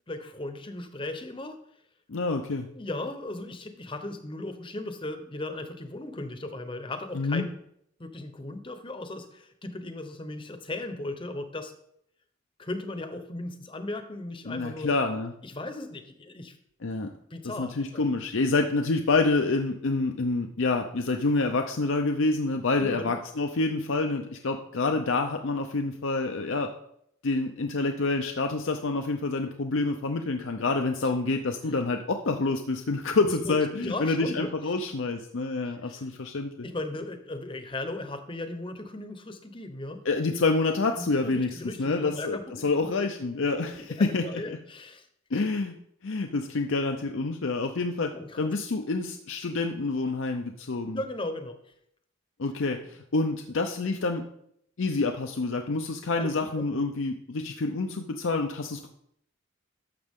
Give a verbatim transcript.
like, freundliche Gespräche immer. Ah, okay. Ja, also ich, ich hatte es null auf dem Schirm, dass der jeder einfach die Wohnung kündigt auf einmal. Er hatte auch mhm. keinen wirklichen Grund dafür, außer es gibt halt irgendwas, was er mir nicht erzählen wollte, aber das könnte man ja auch mindestens anmerken, nicht einfach Na klar, nur, ne? Ich weiß es nicht, ich, ja, bizarr. Das ist natürlich komisch. Ja, ihr seid natürlich beide in, in, in, ja, ihr seid junge Erwachsene da gewesen, ne? Beide ja. Erwachsene auf jeden Fall. Ne? Ich glaube, gerade da hat man auf jeden Fall, ja, den intellektuellen Status, dass man auf jeden Fall seine Probleme vermitteln kann. Gerade wenn es darum geht, dass du dann halt obdachlos bist für eine kurze Zeit, ja, wenn er dich einfach rausschmeißt. Ne? Ja, absolut verständlich. Ich meine, äh, Herlo, er hat mir ja die Monate Kündigungsfrist gegeben, ja. Äh, die zwei Monate hast du ja wenigstens, ne? Das, das soll auch reichen. Ja. Das klingt garantiert unfair. Auf jeden Fall, dann bist du ins Studentenwohnheim gezogen. Ja, genau, genau. Okay, und das lief dann easy ab, hast du gesagt. Du musstest keine Sachen irgendwie richtig für den Umzug bezahlen und hast es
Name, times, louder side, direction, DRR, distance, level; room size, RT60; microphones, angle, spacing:
voice 1, 0.1-1.6 2.7-7.6 8.0-11.7 12.6-14.9 15.4-16.6 17.3-18.1 22.8-23.1 33.2-34.5 35.8-36.1 36.6-40.0 41.0-42.9 43.6-43.8 44.2-45.1 48.1-48.5 50.9-51.6 56.1-56.7, left 2 dB, 25° left, 8 dB, 0.9 m, -37 dB
voice 2, 2.1-2.7 7.1-7.4 14.5-15.3 16.8-17.1 17.4-26.7 27.2-36.7 40.0-44.6 45.3-45.8 46.0-51.0 52.4-54.2 54.8-58.9, left 3 dB, 65° left, 5 dB, 0.6 m, -27 dB
11.5 x 7.0 x 3.7 m, 0.72 s
head